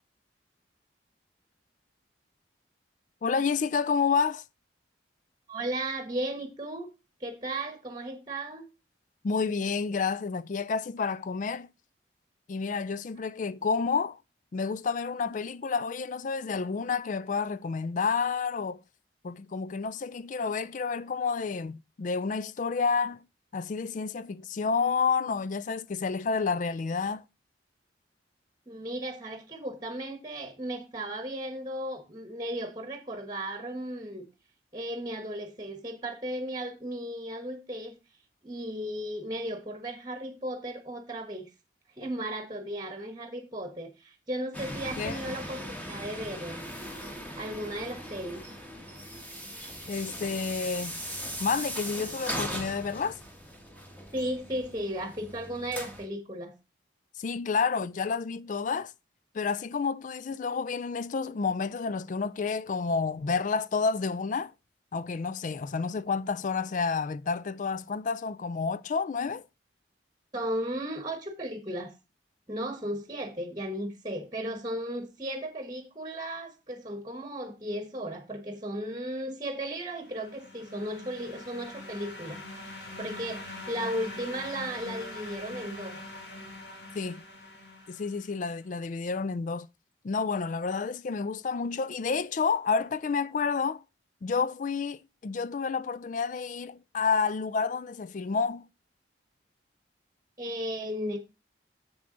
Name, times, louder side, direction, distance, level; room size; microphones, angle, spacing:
voice 1, 3.2-4.4 9.2-11.7 12.5-14.2 14.5-18.8 19.2-23.2 23.5-27.2 45.0-45.2 49.9-51.0 51.4-53.2 57.2-58.9 59.3-64.5 64.9-69.5 86.9-87.2 87.9-89.7 90.0-93.8 94.2-98.7, left 5 dB, 40° left, 0.3 m, -30 dB
voice 2, 5.5-6.9 7.2-8.7 28.7-34.3 34.7-38.0 38.4-41.5 42.0-46.6 47.4-48.4 54.1-56.5 70.3-71.9 72.5-82.4 82.7-86.0 100.4-101.2, right 1 dB, 20° right, 1.2 m, -35 dB
sound 1, 44.5-56.1, equal, 10° left, 1.3 m, -39 dB
sound 2, 79.9-88.5, left 2 dB, 60° left, 2.2 m, -43 dB
7.7 x 6.9 x 3.8 m
head